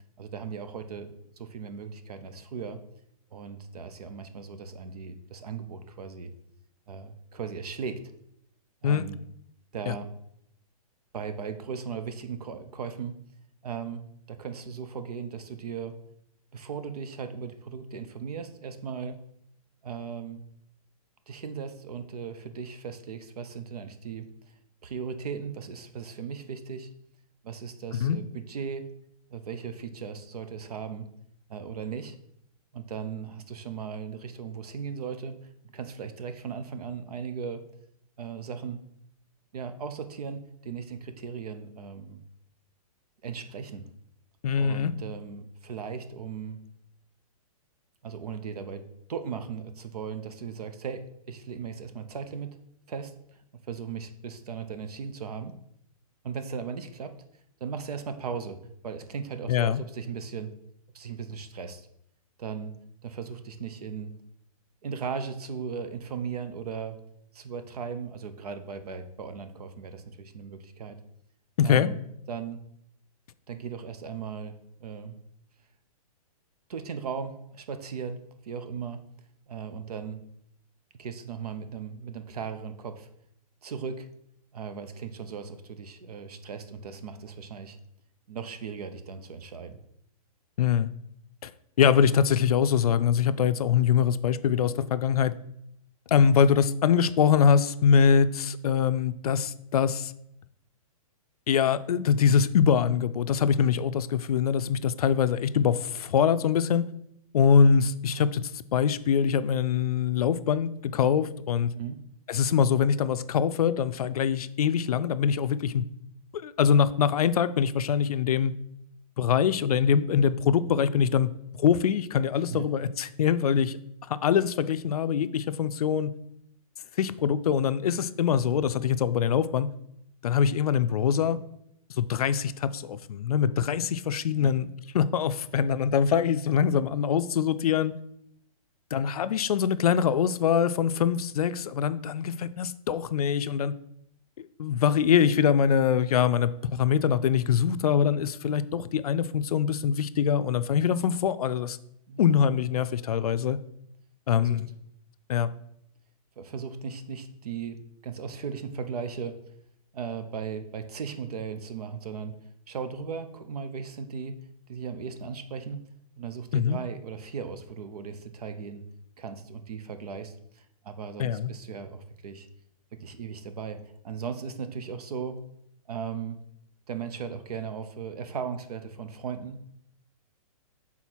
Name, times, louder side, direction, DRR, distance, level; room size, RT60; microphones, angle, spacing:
voice 1, 0.2-2.8 3.3-6.3 6.9-8.0 8.8-9.2 9.7-10.1 11.1-13.2 13.6-14.0 14.3-16.0 16.5-19.2 19.8-20.4 21.3-24.3 24.8-26.9 27.4-28.9 29.3-31.1 31.5-32.2 32.7-35.4 35.7-37.6 38.2-38.8 39.5-42.2 43.2-43.9 44.6-46.6 48.0-48.8 49.1-52.6 52.9-53.4 53.7-55.5 56.2-57.1 57.6-58.6 58.8-60.5 60.9-61.9 62.4-62.7 63.0-64.1 64.8-67.0 67.3-71.0 71.6-72.0 72.3-72.6 73.5-75.2 76.7-79.0 79.5-80.3 81.0-83.1 83.6-84.1 84.5-87.8 88.3-89.8 111.7-112.0 122.5-122.7 134.3-134.5 152.1-152.3 154.4-154.6 156.4-159.4 159.9-162.3 162.7-164.4 164.7-165.9 166.2-168.8 169.2-172.5 173.0-175.4 175.9-176.4 176.9-179.7, right 6 dB, 75° right, 10 dB, 0.8 m, -37 dB
voice 2, 44.4-45.0 59.5-59.8 71.6-71.9 90.6-90.9 91.4-91.5 91.8-95.3 96.1-100.1 101.5-106.9 107.3-111.7 112.3-115.8 116.4-118.5 119.2-123.8 124.1-126.1 127.0-129.7 130.2-131.4 132.0-134.7 134.9-137.9 138.9-143.8 144.6-151.8 152.2-153.6 154.3-154.7 155.3-155.5 166.5-166.8 171.2-171.5, left 7 dB, 70° left, 14 dB, 0.4 m, -23 dB
5.7 x 3.8 x 4.5 m, 0.75 s
hypercardioid pair, 175°, 20 cm